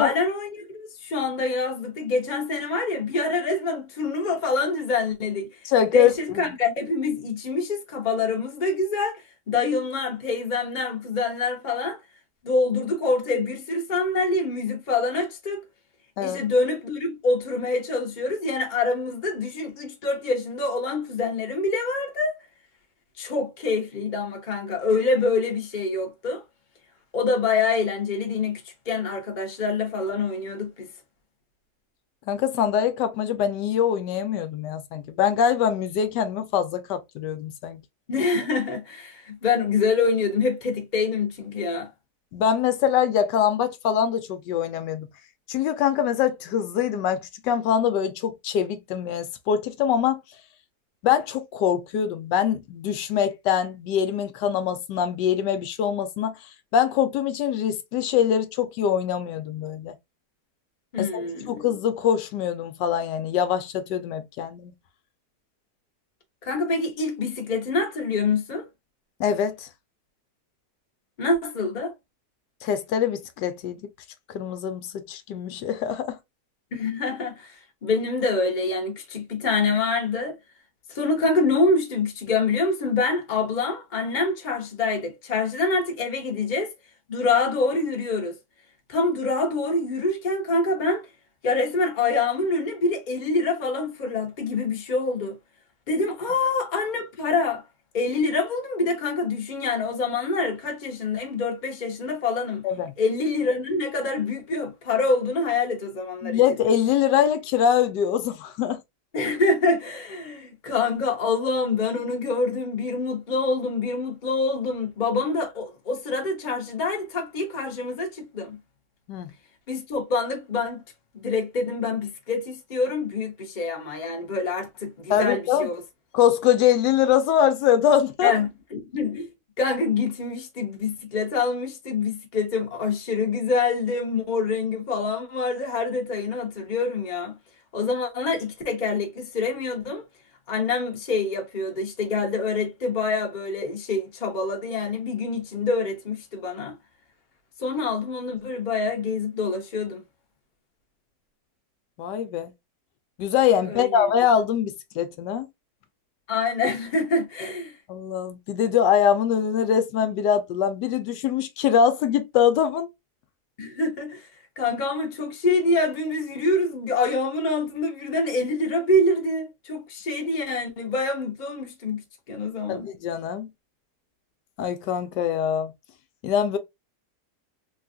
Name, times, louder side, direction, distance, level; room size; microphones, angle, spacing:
voice 1, 0.0-5.5 5.9-12.0 12.4-15.6 16.2-22.3 23.2-26.4 27.1-30.9 38.1-41.9 60.9-61.7 66.4-68.7 71.2-71.9 76.7-80.3 80.9-86.7 87.1-88.3 88.9-91.1 91.4-95.4 95.9-97.6 97.9-102.7 103.0-106.4 109.1-118.6 119.7-120.8 121.1-125.8 128.2-129.3 129.6-137.4 137.7-140.0 140.5-146.7 147.6-150.0 153.6-154.1 156.3-157.8 163.6-164.3 164.6-172.0 172.3-172.9, left 3 dB, 35° left, 0.8 m, -26 dB
voice 2, 5.6-6.1 16.2-16.4 32.3-37.8 42.3-45.1 45.5-50.2 51.0-59.9 61.0-64.7 69.2-69.7 72.6-73.8 74.3-76.2 102.6-102.9 106.2-108.8 119.1-119.3 125.1-125.7 126.1-128.3 152.0-152.5 153.2-155.5 157.9-162.9 172.7-173.5 174.6-175.7 176.2-176.6, left 9 dB, 80° left, 1.2 m, -23 dB
3.4 x 2.3 x 2.5 m
omnidirectional pair, 1.8 m